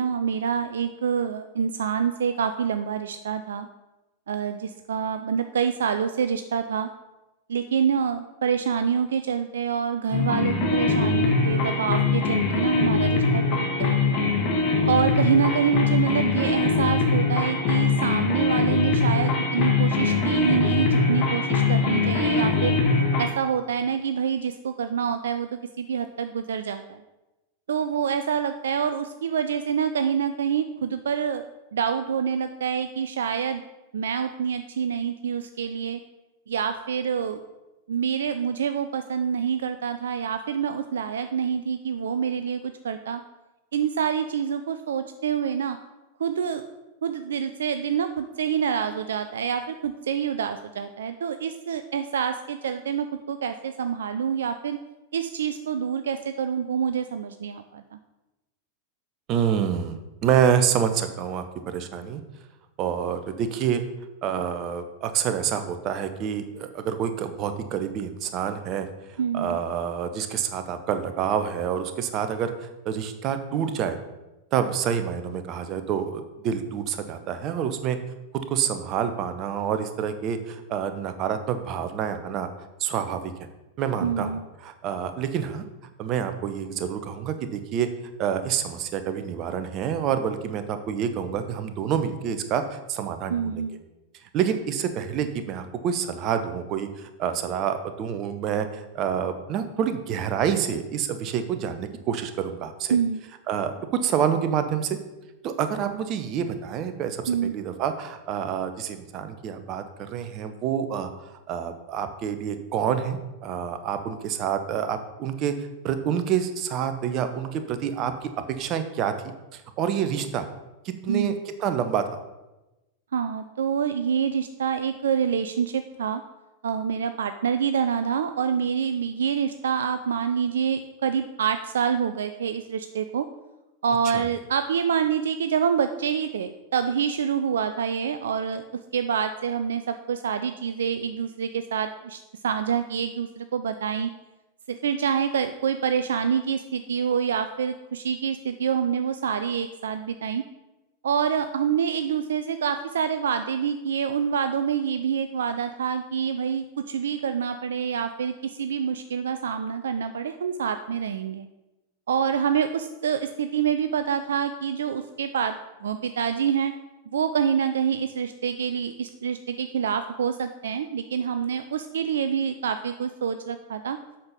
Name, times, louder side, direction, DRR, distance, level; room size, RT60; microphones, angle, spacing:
voice 1, 0.0-3.7 4.3-6.9 7.5-14.1 14.9-22.8 23.2-27.0 27.7-31.5 31.7-33.6 33.9-36.0 36.5-37.4 37.9-43.2 43.7-45.8 46.2-46.6 47.0-54.8 55.1-58.0 69.2-69.6 84.0-84.4 93.3-93.8 102.9-103.2 105.8-105.9 107.3-107.5 121.1-121.4 123.1-126.2 126.6-133.3 133.8-138.6 138.9-144.1 144.7-150.4 151.0-161.5 162.1-166.7 167.1-174.0, right 7 dB, 65° right, 9 dB, 0.4 m, -26 dB
sound 1, 10.1-23.3, left 3 dB, 35° left, 1.6 m, -22 dB
voice 2, 59.3-62.2 62.8-63.8 64.2-68.9 69.3-74.0 74.5-78.0 78.5-82.5 82.8-83.3 83.8-85.6 86.0-87.9 88.2-93.6 94.3-103.0 103.5-105.0 105.4-111.1 111.5-115.6 115.8-120.5 120.8-121.3 121.6-122.2 134.1-134.3, right 8 dB, 35° right, 9 dB, 0.8 m, -27 dB
7.9 x 5.9 x 5.2 m, 1.0 s
figure-of-eight pair, 90°, 0 cm